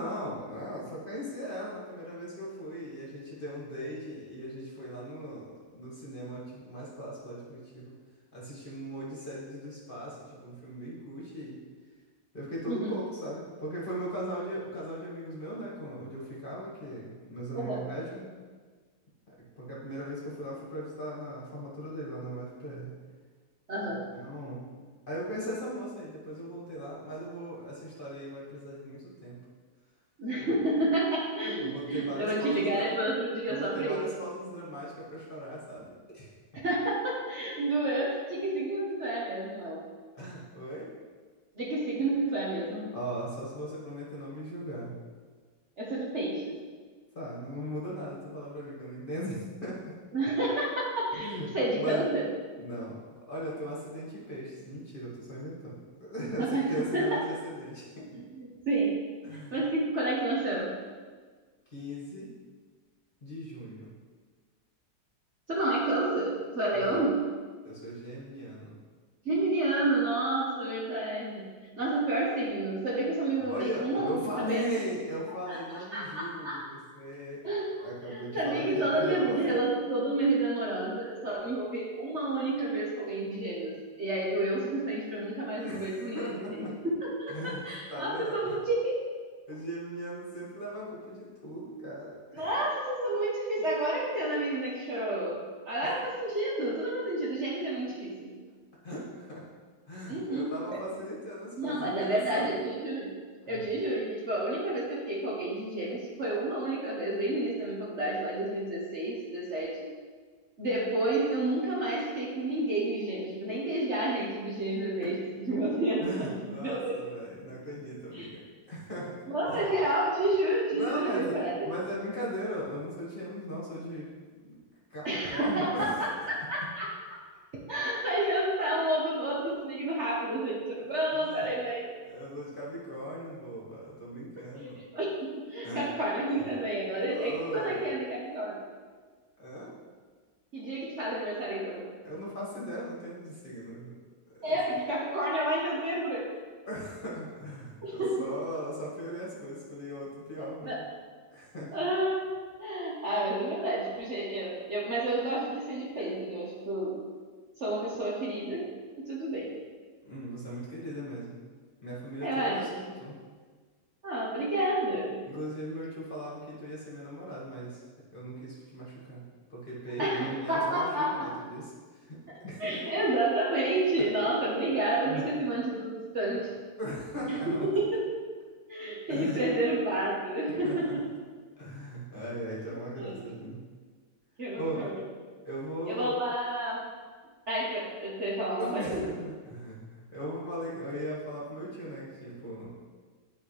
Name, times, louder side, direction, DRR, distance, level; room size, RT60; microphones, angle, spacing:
voice 1, 0.0-7.9 8.3-11.6 12.3-18.3 19.6-22.9 24.1-24.6 25.1-29.4 30.4-30.5 31.6-32.9 33.5-36.3 40.1-40.9 42.9-44.9 47.1-49.9 51.2-51.5 51.7-52.1 52.6-53.0 53.3-55.7 56.0-58.1 59.2-59.6 61.7-62.3 63.2-63.9 66.7-67.0 67.6-68.8 73.5-77.5 77.8-79.5 85.5-86.7 87.3-87.6 87.9-88.6 89.5-92.5 98.8-99.4 99.9-102.5 103.5-103.6 116.0-118.4 118.7-119.2 119.4-119.7 120.7-124.1 124.4-124.6 124.9-126.0 131.2-131.5 132.0-134.8 135.6-135.8 136.3-136.4 137.0-137.9 139.4-139.7 142.0-143.9 144.4-144.6 146.7-150.8 151.3-151.7 160.0-161.3 161.8-163.2 165.2-167.8 168.1-169.2 169.5-172.8 175.1-175.3 176.3-176.5 176.8-177.7 179.1-179.4 180.5-181.0 181.6-183.6 184.5-184.9 185.4-186.2 188.6-189.8 190.1-192.8, equal, 30° left, -6 dB, 1.7 m, -38 dB
voice 2, 23.7-24.0 30.2-34.0 36.6-39.8 41.6-42.9 45.8-46.6 50.1-52.3 56.4-57.2 58.0-60.7 65.5-67.2 69.2-71.5 71.8-74.9 75.4-75.6 75.9-76.6 77.4-83.7 84.0-89.0 92.3-95.4 95.7-98.3 100.1-100.8 101.6-103.1 103.5-109.9 110.6-116.9 118.1-118.3 119.3-121.7 125.0-126.9 127.7-131.9 134.6-138.6 140.5-141.9 144.4-146.4 147.8-148.2 150.4-150.8 151.7-152.3 152.6-157.0 157.6-158.6 159.0-159.5 162.2-162.6 164.0-165.2 170.0-171.3 172.6-176.5 177.3-178.0 178.7-181.0 182.7-183.2 184.4-185.0 185.9-186.9 187.5-189.0, right 1 dB, 45° right, -5 dB, 1.3 m, -30 dB
11.5 x 4.2 x 3.2 m, 1.5 s
omnidirectional pair, 1.9 m